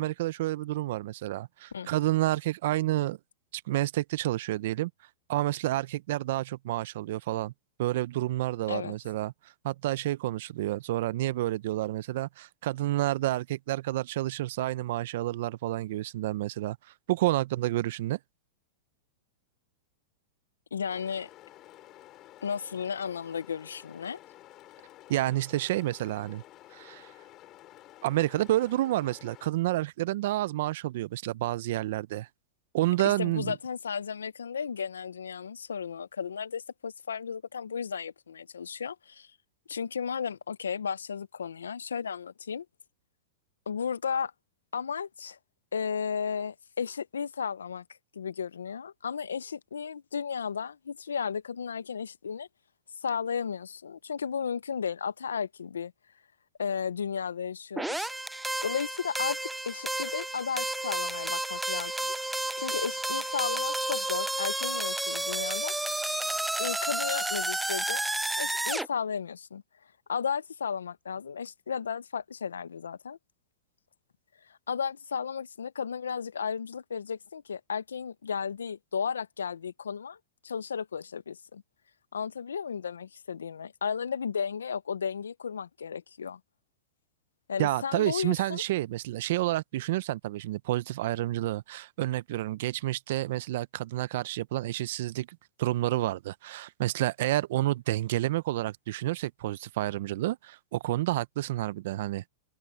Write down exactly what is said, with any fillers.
Amerika'da şöyle bir durum var mesela. Hı. Kadınla erkek aynı meslekte çalışıyor diyelim. Ama mesela erkekler daha çok maaş alıyor falan. Böyle durumlar da var Evet. mesela. Hatta şey konuşuluyor. Sonra niye böyle diyorlar mesela. Kadınlar da erkekler kadar çalışırsa aynı maaşı alırlar falan gibisinden mesela. Bu konu hakkında görüşün ne? Yani nasıl, ne anlamda görüşün ne? Yani işte şey mesela hani Amerika'da böyle durum var mesela. Kadınlar erkeklerden daha az maaş alıyor mesela bazı yerlerde. Onda İşte bu zaten sadece Amerika'nın değil, genel dünyanın sorunu. Kadınlar da işte pozitif ayrımcılık zaten bu yüzden yapılmaya çalışıyor. Çünkü madem okey başladık konuya, şöyle anlatayım. Burada amaç eee, eşitliği sağlamak gibi görünüyor. Ama eşitliği dünyada hiçbir yerde kadın erkeğin eşitliğini sağlayamıyorsun. Çünkü bu mümkün değil. Ataerkil bir eee, dünyada yaşıyoruz. Dolayısıyla artık eşitliği değil, adalet sağlamaya bakmak lazım. Çünkü eşitliği sağlamak çok zor. Erkeğin yönettiği dünyada e, kadın yönetmediği sürece eşitliği sağlayamıyorsun. Adaleti sağlamak lazım. Eşitlik ile adalet farklı şeylerdir zaten. Adaleti sağlamak için de kadına birazcık ayrımcılık vereceksin ki erkeğin geldiği, doğarak geldiği konuma çalışarak ulaşabilsin. Anlatabiliyor muyum demek istediğimi? Aralarında bir denge yok. O dengeyi kurmak gerekiyor. Yani Ya sen tabii şimdi sen doğuyorsun. şey mesela şey olarak düşünürsen tabii şimdi pozitif ayrımcılığı örnek veriyorum. Geçmişte mesela kadına karşı yapılan eşitsizlik durumları vardı. Mesela eğer onu dengelemek olarak düşünürsek pozitif ayrımcılığı o konuda haklısın harbiden hani.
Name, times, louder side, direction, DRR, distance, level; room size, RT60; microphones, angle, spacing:
voice 1, 0.0-3.2 3.5-4.9 5.3-7.5 7.8-9.3 9.6-16.8 17.1-18.2 25.1-26.4 26.7-27.1 28.0-32.3 32.7-33.5 87.6-102.2, right 15 dB, 65° right, 0.7 m, -29 dB
voice 2, 20.7-21.3 22.4-24.2 33.0-39.3 39.7-42.7 43.7-44.3 44.7-45.4 45.7-47.8 48.1-52.5 53.0-55.9 56.6-58.1 58.6-62.1 62.6-65.7 66.6-68.0 68.4-69.6 70.1-73.2 74.7-80.2 80.4-81.6 82.1-86.4 87.5-88.6, left 6 dB, 90° left, 0.7 m, -34 dB
sound 1, 20.9-29.5, left 15 dB, 40° left, 7.6 m, -52 dB
sound 2, 57.8-68.9, right 1 dB, 5° right, 0.7 m, -31 dB
open air
hypercardioid pair, 115°, 0 cm